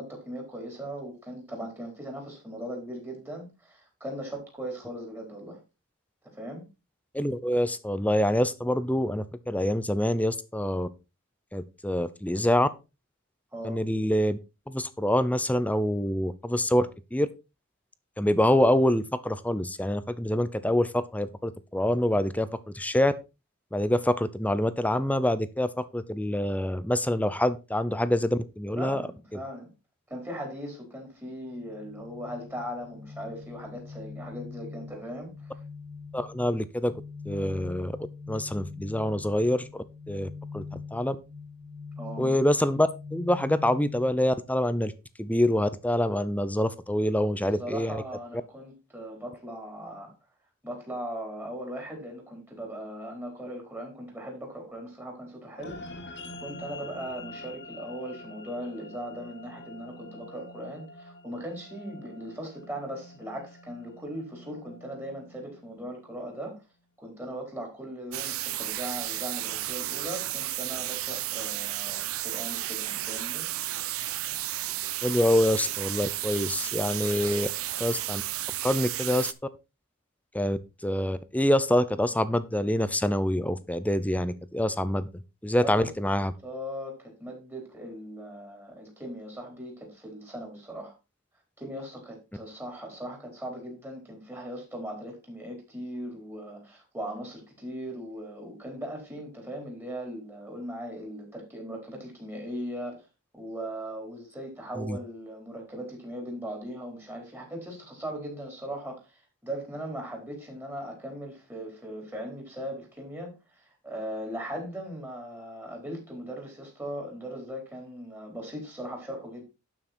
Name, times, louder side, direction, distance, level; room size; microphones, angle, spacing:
voice 1, 0.0-5.6 6.3-6.6 13.5-13.8 28.8-29.7 30.1-35.3 42.0-42.4 47.6-50.1 50.6-55.8 56.4-66.6 67.0-73.5 85.6-85.9 86.4-90.9 91.6-103.0 103.3-119.4, equal, 10° right, 4.2 m, -39 dB
voice 2, 7.1-10.9 11.5-12.7 13.6-14.4 14.7-17.3 18.2-23.1 23.7-29.0 29.3-29.4 36.1-36.9 37.3-38.0 38.3-41.2 42.2-44.9 45.2-48.0 75.0-77.5 77.8-78.2 78.6-79.3 80.3-85.1 85.4-86.3 104.7-105.0, left 1 dB, 5° left, 0.6 m, -26 dB
sound 1, 31.5-44.2, left 4 dB, 45° right, 3.8 m, -43 dB
sound 2, 55.6-66.2, left 1 dB, 50° left, 2.2 m, -46 dB
sound 3, 68.1-79.3, right 14 dB, 70° right, 0.7 m, -33 dB
11.5 x 6.2 x 4.3 m
head